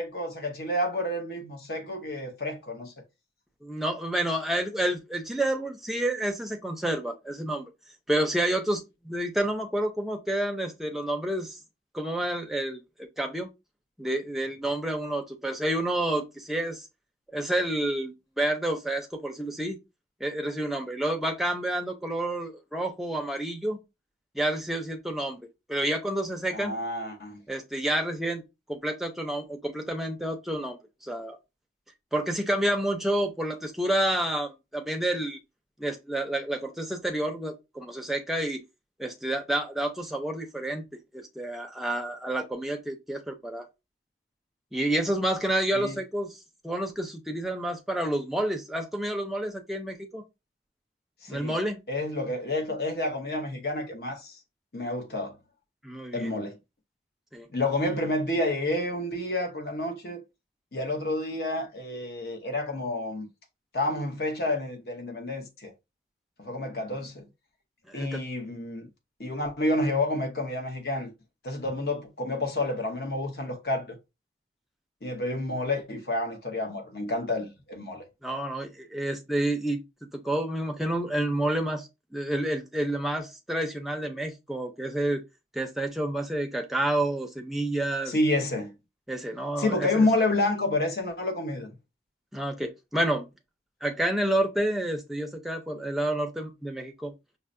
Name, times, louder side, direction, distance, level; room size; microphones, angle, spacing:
voice 1, 0.0-2.9 26.5-27.4 45.7-46.0 51.2-51.5 51.9-54.4 54.7-55.3 56.1-56.6 57.5-60.2 60.7-63.3 63.7-65.7 66.4-67.2 67.9-68.9 69.2-71.1 71.4-74.0 75.0-78.0 88.1-88.7 89.6-91.7, left 2 dB, 60° left, 0.9 m, -29 dB
voice 2, 3.6-7.7 8.1-11.6 11.9-13.5 14.0-16.9 17.3-19.8 20.2-23.8 24.3-25.4 25.7-26.8 27.5-28.4 28.7-31.4 32.1-35.4 35.8-38.6 39.0-40.8 41.1-43.7 44.7-50.2 51.3-51.8 55.8-56.4 57.3-57.5 67.9-68.2 78.2-79.8 80.1-85.2 85.5-88.1 89.1-90.1 92.3-93.3 93.8-97.1, right 1 dB, ahead, 0.5 m, -29 dB
5.4 x 2.1 x 2.5 m
head